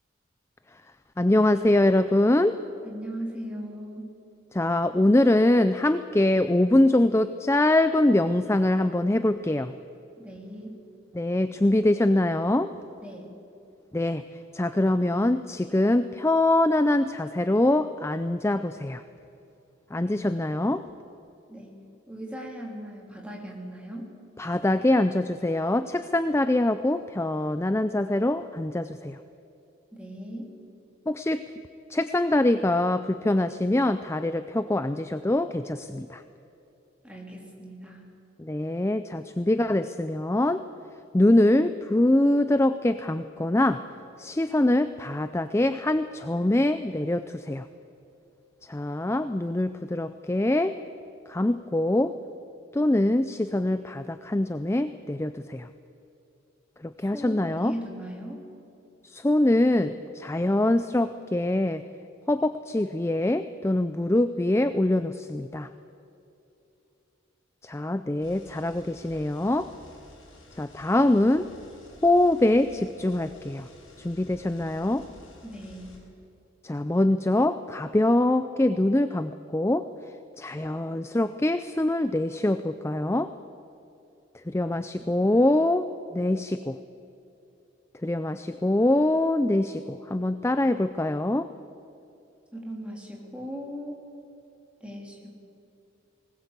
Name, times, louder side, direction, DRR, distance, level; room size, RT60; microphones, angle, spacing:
voice 1, 1.2-2.6 4.5-9.7 11.1-12.8 13.9-19.0 19.9-20.8 24.4-29.2 31.1-31.4 31.9-36.2 38.4-40.6 41.1-43.8 44.2-47.7 48.6-50.8 51.3-52.2 52.7-55.7 56.8-57.7 59.0-61.8 62.3-65.7 67.6-69.7 70.6-71.5 72.0-73.7 74.0-75.1 76.6-79.9 80.4-83.3 84.3-86.8 88.0-91.5, left 1 dB, 15° left, 11 dB, 0.4 m, -24 dB
voice 2, 2.8-4.1 10.2-10.8 13.0-13.3 21.5-24.1 29.9-30.6 37.0-38.1 57.1-58.4 75.4-76.0 92.5-94.0 94.8-95.3, equal, 5° right, -1 dB, 3.3 m, -38 dB
sound 1, 68.2-76.0, left 1 dB, 75° left, 7.0 m, -52 dB
20.5 x 20.0 x 8.2 m, 2.8 s
head